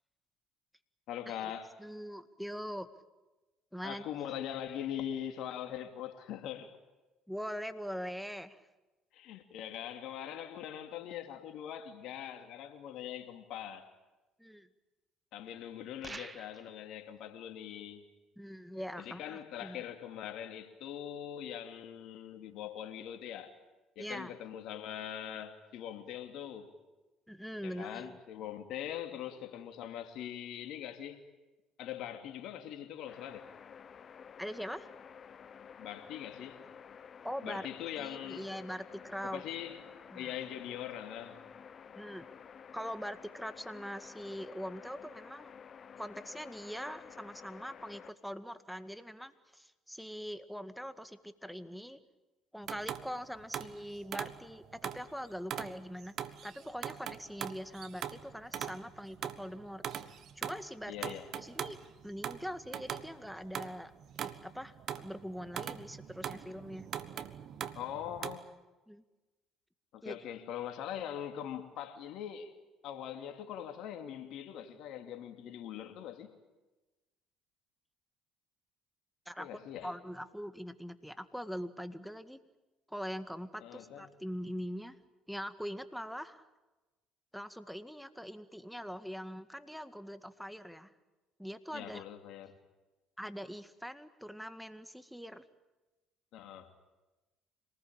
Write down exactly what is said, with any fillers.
Halo Kak Kak, Wisnu, yuk, gimana aku nih? mau tanya lagi nih soal Harry Potter. Boleh, boleh. Ya kan, kemarin aku udah nonton nih ya, satu, dua, tiga. Sekarang aku mau tanya yang keempat. Hmm, Sambil nunggu dulu biasa, aku nanya yang keempat dulu nih. hmm, ya, Jadi kamu kan terakhir dulu. kemarin itu yang di bawah pohon Willow itu ya. Ya kan Ya, ketemu sama si Wormtail tuh. mm, Ya kan, benar. si Wormtail terus ketemu sama si ini gak sih? Ada Barty juga gak sih di situ kalau nggak salah deh? Ada siapa? Barty gak sih? Oh, Barty itu Barty. yang Iya, Barty apa Crouch. sih? Iya, Hmm, yang junior, nah. hmm. Kalau Barty Crouch sama si Wormtail tuh memang konteksnya dia sama-sama pengikut Voldemort kan. Jadi memang si Wormtail atau si Peter ini kong kali kong sama si Barty. Eh, tapi aku agak lupa ya gimana. Tapi pokoknya koneksinya dia sama Barty itu karena sesama pengikut Voldemort. Cuma si Iya, Barty iya. di sini meninggal sih, jadi dia nggak ada apa berhubungan lagi di seterusnya filmnya. Oh, Hmm. oke Ya, oke. Kalau nggak salah yang keempat ini awalnya tuh kalau nggak salah yang mimpi itu nggak sih Kak? Yang dia mimpi jadi ular tuh nggak sih? ntar Iya aku nggak sih ya? kalau aku inget-inget ya, aku agak lupa juga lagi. Kalau yang keempat tuh Eh, kan? starting ininya, yang aku inget malah langsung ke ininya, ke intinya loh, yang kan dia Goblet of Fire ya. Dia tuh Ya, ada menurut saya. ada event turnamen sihir. Nah,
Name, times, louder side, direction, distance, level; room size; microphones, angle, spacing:
voice 1, 1.1-1.7 3.8-6.8 9.1-13.9 15.3-18.0 19.0-23.5 24.0-26.7 27.6-31.2 31.8-33.4 35.8-36.6 37.4-38.5 39.2-39.8 40.1-41.4 60.9-61.3 67.7-68.5 69.9-72.5 72.8-76.3 79.4-79.9 83.6-84.1 91.7-92.6 96.3-96.7, left 10 dB, 70° left, 2.7 m, -42 dB
voice 2, 1.8-2.9 3.7-4.0 7.3-8.7 14.4-14.7 18.4-19.8 24.0-24.3 27.3-28.2 34.4-34.9 37.2-37.7 38.0-39.4 40.1-40.3 42.0-42.3 42.7-45.5 46.0-52.0 52.5-59.8 60.4-61.8 62.0-63.9 64.2-66.9 68.9-69.0 70.0-70.2 79.3-79.5 79.8-82.4 82.9-85.0 85.3-86.4 87.3-90.9 91.4-92.0 93.2-95.5, equal, ahead, 1.9 m, -42 dB
sound 1, 16.0-16.7, right 3 dB, 25° right, 1.0 m, -46 dB
sound 2, 33.1-48.1, left 7 dB, 45° left, 1.1 m, -52 dB
sound 3, 52.7-55.1 55.5-68.4, right 9 dB, 60° right, 1.3 m, -42 dB
26.5 x 20.0 x 8.9 m
hypercardioid pair, 65°, 0 cm